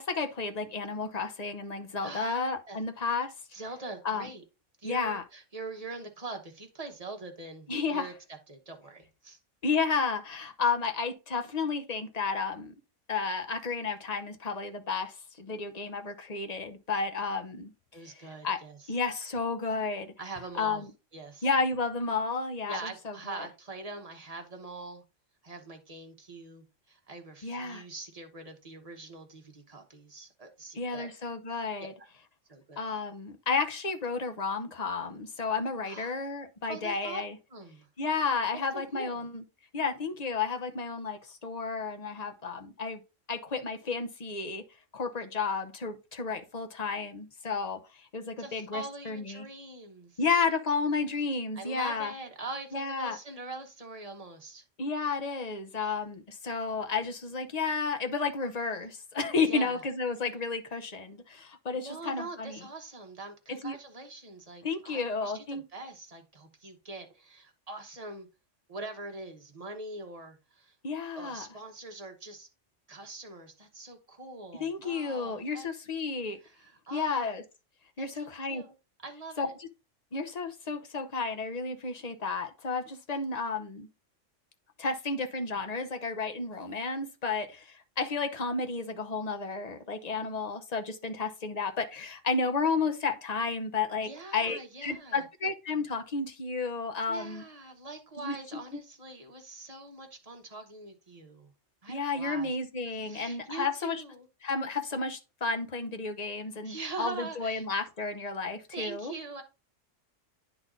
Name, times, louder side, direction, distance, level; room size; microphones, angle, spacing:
voice 1, 0.0-3.3 4.0-4.3 4.8-5.2 7.7-8.1 9.6-12.7 13.1-17.7 18.1-18.6 18.9-20.1 20.6-20.9 21.4-23.5 27.4-27.8 30.7-31.9 32.8-37.4 38.0-39.4 39.7-43.0 43.3-44.6 44.9-49.5 50.2-52.1 52.7-53.2 54.8-62.6 63.5-63.8 64.6-65.6 70.8-71.5 74.6-76.4 76.9-77.4 78.0-78.6 79.4-79.7 80.1-83.9 84.8-97.4 98.2-98.4 101.9-104.0 104.4-109.1, left 4 dB, 35° left, 0.9 m, -32 dB
voice 2, 2.0-2.4 2.7-2.8 3.5-4.4 4.8-9.4 17.9-18.9 20.2-20.9 21.1-21.5 22.7-25.0 25.4-31.1 32.0-32.1 32.5-32.8 35.8-36.1 36.7-37.2 37.5-37.9 38.7-39.3 48.4-50.2 51.6-54.6 59.5-59.8 61.7-68.3 68.7-70.7 71.1-72.5 72.9-75.7 76.4-77.3 78.0-78.7 79.0-79.5 94.0-95.2 97.1-101.5 101.8-102.5 103.0-104.3 106.6-107.6 108.7-109.4, right 3 dB, 30° right, 1.2 m, -43 dB
9.6 x 4.0 x 3.7 m
omnidirectional pair, 1.3 m